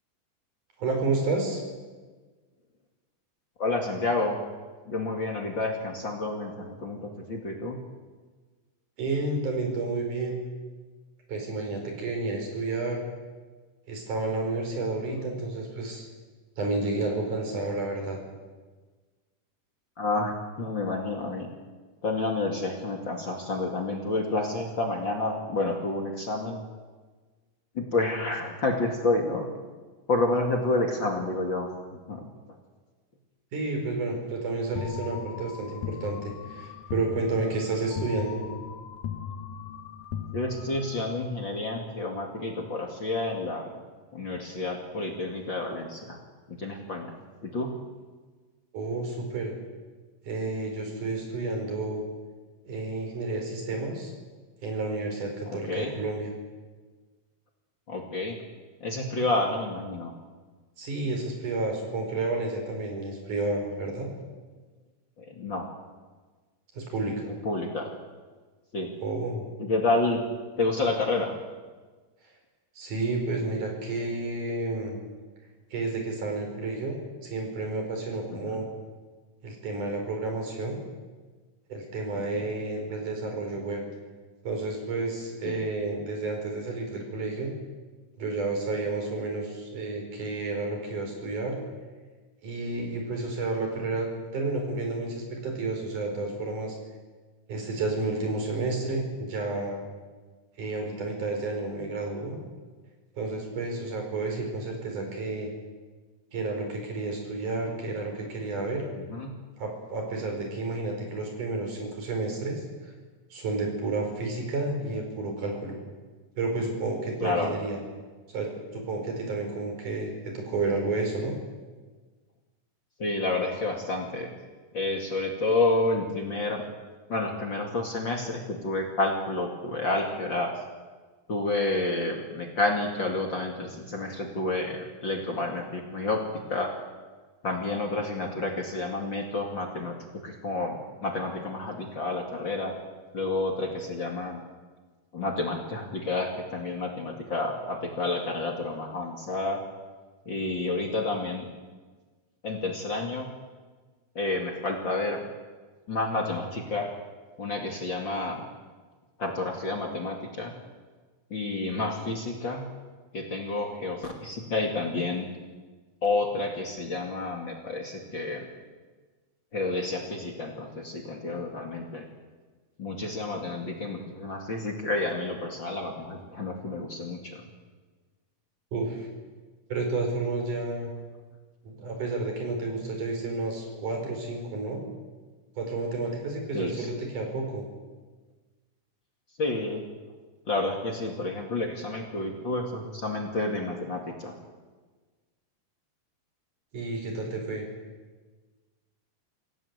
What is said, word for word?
Hola, ¿cómo estás? Hola Santiago, yo muy bien, ahorita descansando mientras me tomo un cafecito, ¿y tú? Bien, también todo muy bien. Pues imagínate que venía a estudiar, estaba en la universidad ahorita, entonces pues también llegué algo cansado, la verdad. Ah, no me imagino a mí. También la universidad es que me cansa bastante. También tuve clases esta mañana, bueno, tuve un examen y pues aquí estoy, ¿no? Por lo menos ya tuve el examen, digo yo. Ujú. Sí, pues bueno, tú también saliste de una parte bastante importante, pero cuéntame, ¿qué estás estudiando? Yo estoy estudiando ingeniería en geomática y topografía en la Universidad Politécnica de Valencia, aquí en España. ¿Y tú? Oh, súper. Eh, yo estoy estudiando eh, ingeniería de sistemas en la Universidad Ok, Católica de Colombia. ok. Esa es privada, no me imagino. Sí, esa es privada, supongo que la de Valencia también es privada, ¿verdad? Eh, no, Es pública. es pública, sí. Oh. ¿Y qué tal? ¿Te gusta la carrera? Sí, pues mira que, que desde que estaba en el colegio siempre me apasionó Ujú. como el tema de la programación, el tema de- del desarrollo web. Entonces, pues Sí, eh, desde antes de salir del colegio, yo ya sabía más o menos eh, qué era lo que iba a estudiar y, y pues, o sea, la carrera terminó cumpliendo mis expectativas, o sea, de todas formas, este ya es mi último semestre, ya eh, ahorita a mitades de año me gradúo. Entonces, pues, o sea, puedo decir con certeza que, que era lo que quería estudiar, que era lo que quería ver, ujú. a, a pesar de que imagínate que los primeros cinco semestres son de pura física y de puro cálculo, pero pues supongo que toda Claro. ingeniería, o sea, supongo que a ti también como que te tocó ver algo de eso, ¿no? Sí, la verdad es que bastante. Eh, sobre todo el primer, bueno, los primeros dos semestres que tuve cálculo, tuve álgebra, tuve mecánica, luego también el tercer semestre tuve electromagnetismo y óptica, también otra asignatura que se llama métodos matemáticos, que es como matemática más aplicada a la carrera, luego otra que se llama matemáticas aplicadas, que es también matemática aplicada a la carrera, pero más avanzada. Y ahorita también en tercer año eh, me falta ver más matemática, una que se llama cartografía matemática y más física, que tengo geofísica y también otra que se llama, me parece que geodesia física, entonces sí, te entiendo totalmente. Muchísima matemática y muchísima física y a mí en lo personal la matemática no es que me guste mucho. Uf, pero de todas formas ya, a pesar de que no te gusta, ya viste unas cuatro o cinco, ¿no? Cuatro matemáticas y pues ya Sí, solo te queda poco. sí, la verdad es que sí. Por ejemplo, el examen que hoy tuve fue justamente de matemática. ¿Y qué tal te fue?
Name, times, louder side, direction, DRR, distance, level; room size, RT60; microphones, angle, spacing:
voice 1, 0.8-1.6 9.0-10.4 11.3-13.0 13.9-16.0 16.6-18.2 33.5-38.5 48.7-49.5 50.2-52.0 52.7-54.1 54.6-56.3 60.8-64.1 66.7-67.3 69.0-69.5 72.8-75.0 75.7-78.7 79.4-80.8 81.7-83.8 84.4-87.5 88.2-91.6 92.4-96.8 97.5-99.8 100.6-102.4 103.1-105.5 106.3-108.9 109.6-112.9 113.3-115.8 116.4-117.8 118.3-121.3 178.7-179.1 179.7-180.9 181.6-184.8 185.6-187.6 196.7-197.7, right 3 dB, 65° right, 3 dB, 6.1 m, -31 dB
voice 2, 3.6-4.4 4.9-7.8 15.1-15.2 20.0-21.5 22.0-26.6 27.7-29.5 30.1-32.2 40.3-43.8 44.1-46.2 46.5-47.2 47.4-47.7 55.5-55.9 57.9-58.4 58.8-60.1 65.2-65.7 67.4-67.9 68.7-68.9 69.6-70.2 70.6-71.4 78.3-78.6 82.3-82.5 85.4-85.6 109.1-109.3 117.2-117.5 123.0-124.3 124.7-126.6 127.1-130.5 131.3-136.8 137.4-142.7 143.1-144.4 145.1-149.6 150.3-151.5 152.4-153.3 154.1-155.2 155.9-156.9 157.4-158.4 159.2-160.5 161.3-162.7 163.1-165.3 166.0-168.5 169.5-172.0 172.8-177.4 186.5-186.9 189.4-189.8 190.5-194.4, left 2 dB, 40° left, 2 dB, 2.7 m, -29 dB
sound 1, 34.8-41.1, left 8 dB, 70° left, 2.5 m, -37 dB
26.5 x 16.5 x 8.2 m, 1.4 s
omnidirectional pair, 3.8 m